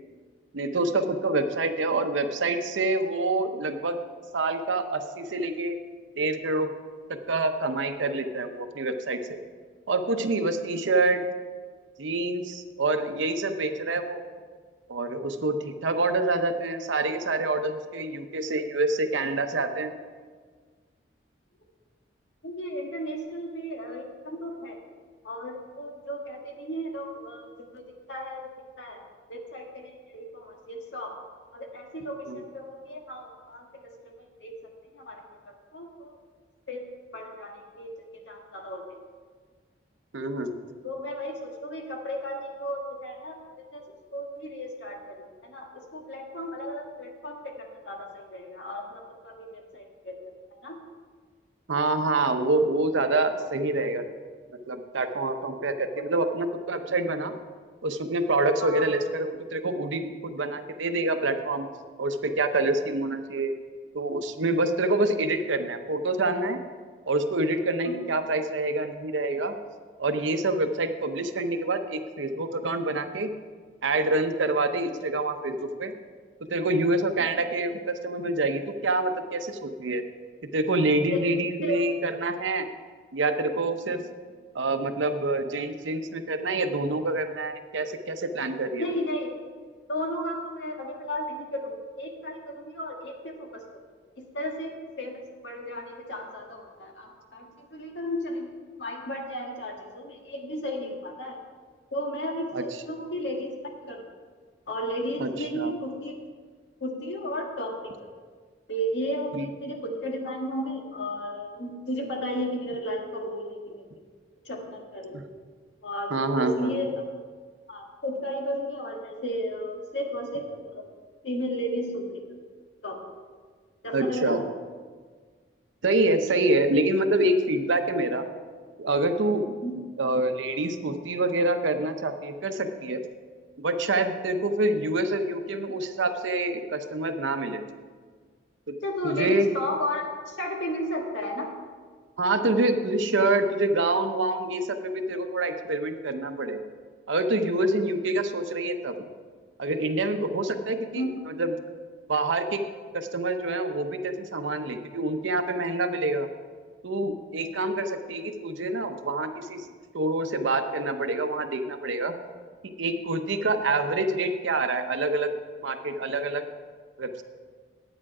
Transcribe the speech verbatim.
नहीं तो उसका खुद का वेबसाइट है और वेबसाइट से वो लगभग साल का अस्सी से लेके डेढ़ करोड़ तक का कमाई कर लेता है वो अपनी वेबसाइट से। और कुछ नहीं, बस टी शर्ट, जीन्स और यही सब बेच रहा है वो, और उसको ठीक ठाक ऑर्डर्स आ जाते हैं। सारे के सारे ऑर्डर्स उसके यूके से, यूएस से, कनाडा से आते हैं। लोकेशन पे होंगे हम वहाँ पे कस्टमर देख सकते हैं हमारे प्रोडक्ट को, तो सेल बढ़ जाने के के चांस ज़्यादा होते हैं। हम्म तो मैं वही सोचता हूँ कि कपड़े का ये जो है ना बिजनेस, उसको भी रीस्टार्ट करें, है ना। इसको प्लेटफॉर्म अलग अलग प्लेटफॉर्म पे करना ज़्यादा सही रहेगा, और अपना खुद का भी वेबसाइट पे, है ना। हाँ हाँ वो वो ज़्यादा सही रहेगा, मतलब प्लेटफॉर्म पे करके, मतलब अपना खुद का वेबसाइट बना, उसमें अपने प्रोडक्ट्स वगैरह लिस्ट कर, तो तेरे को उडी खुद बना के दे देगा प्लेटफॉर्म, और उस पर क्या कलर स्कीम होना चाहिए, तो उसमें बस तेरे को बस एडिट करना है, फोटोज डालना है और उसको एडिट करना है कि क्या प्राइस रहेगा नहीं रहेगा। और ये सब वेबसाइट पब्लिश करने के बाद एक फेसबुक अकाउंट बना के एड रन करवा दे इंस्टाग्राम और फेसबुक पे, तो तेरे को यूएस और कनाडा के कस्टमर मिल जाएगी। तो क्या मतलब कैसे सोच रही है कि तेरे को लेडीज लेडीज में करना है या तेरे को सिर्फ Uh, मतलब जेंट्स जेंट्स में करना है या दोनों का करना है, कैसे कैसे प्लान कर रही है? नहीं नहीं दोनों का तो मैं अभी फिलहाल नहीं करूँगी, एक का ही करूँगी और एक पे फोकस करूँगी। इस तरह से सेल्स बढ़ जाने के चांस ज़्यादा होता है। आप चार्जेस को लेकर हम चलें, माइक बढ़ जाएगा चार्जेस में, एक भी सही नहीं पाता है। तो मैं अभी सोचती हूँ कि लेडीज तक करूँ और लेडीज के लिए कुर्ती कुर्ती और टॉप भी करूँ। तो ये मेरे खुद के डिज़ाइन होंगे, और तुझे पता ही है कि मेरा लाइफ का गोल है चप्पल करना, और हाँ, हाँ, इसलिए खुद का ही करूँगी, और जैसे सिर्फ और सिर्फ फीमेल लेडीज सूट की टॉप। अच्छा सही है सही है, लेकिन मतलब एक फीडबैक है मेरा, अगर तू लेडीज कुर्ती वगैरह करना चाहती है कर सकती है, बट शायद तेरे को फिर यूएस और यूके में उस हिसाब से कस्टमर ना मिले, तो तुझे स्टॉक और शर्ट पे मिल सकता है ना। हाँ तुझे तुझे शर्ट, तुझे गाउन वाउन ये सब में भी तेरे को थोड़ा एक्सपेरिमेंट करना पड़ेगा। अगर तू यूएस एंड यूके का सोच रही है तब, अगर इंडिया में हो सकता है क्योंकि मतलब बाहर के कस्टमर जो है वो भी तेरे से सामान ले, क्योंकि उनके यहाँ पे महंगा मिलेगा। तू एक काम कर सकती है कि तुझे ना वहाँ किसी स्टोर से बात करना पड़ेगा, वहाँ देखना पड़ेगा कि एक कुर्ती का एवरेज रेट क्या आ रहा है अलग अलग मार्केट, अलग अलग वेबसाइट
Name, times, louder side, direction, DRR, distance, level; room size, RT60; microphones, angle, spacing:
voice 1, 0.5-4.0 4.3-5.8 6.2-6.7 7.1-9.4 9.9-11.2 12.0-14.2 14.9-19.9 32.3-32.4 40.1-40.6 51.7-54.0 54.7-57.3 57.8-61.7 62.0-63.5 63.9-66.6 67.1-69.6 70.0-73.3 73.8-75.9 76.5-80.0 80.5-82.7 83.1-84.0 84.5-88.8 102.5-102.6 105.2-105.7 109.3-109.5 115.1-115.2 116.1-116.9 123.9-124.4 125.8-128.2 128.8-129.5 130.0-133.0 133.6-137.6 138.7-138.8 139.0-139.5 142.2-146.7 147.1-149.1 149.6-151.1 151.4-151.5 152.1-152.6 152.9-156.3 156.8-159.7 159.9-162.1 162.6-165.3 165.6-166.4 167.0-167.2, right 2 dB, 85° right, 8 dB, 0.8 m, -26 dB
voice 2, 22.4-24.8 25.2-29.0 29.3-31.2 31.5-34.6 34.9-35.2 35.7-36.2 36.7-37.9 38.3-39.0 40.8-43.8 44.1-50.2 50.6-50.8 56.0-56.1 58.6-58.9 67.9-68.0 77.2-77.3 81.1-81.3 81.6-81.8 88.8-89.3 89.9-93.6 94.2-101.4 101.9-103.5 103.9-104.1 104.7-106.1 106.8-108.1 108.7-113.8 114.4-115.2 115.8-117.0 117.7-120.9 121.2-122.4 122.8-123.1 123.8-124.4 129.6-129.8 138.8-141.5 151.0-151.2, equal, 70° left, 1 dB, 1.6 m, -34 dB
10.0 x 8.8 x 4.8 m, 1.5 s
head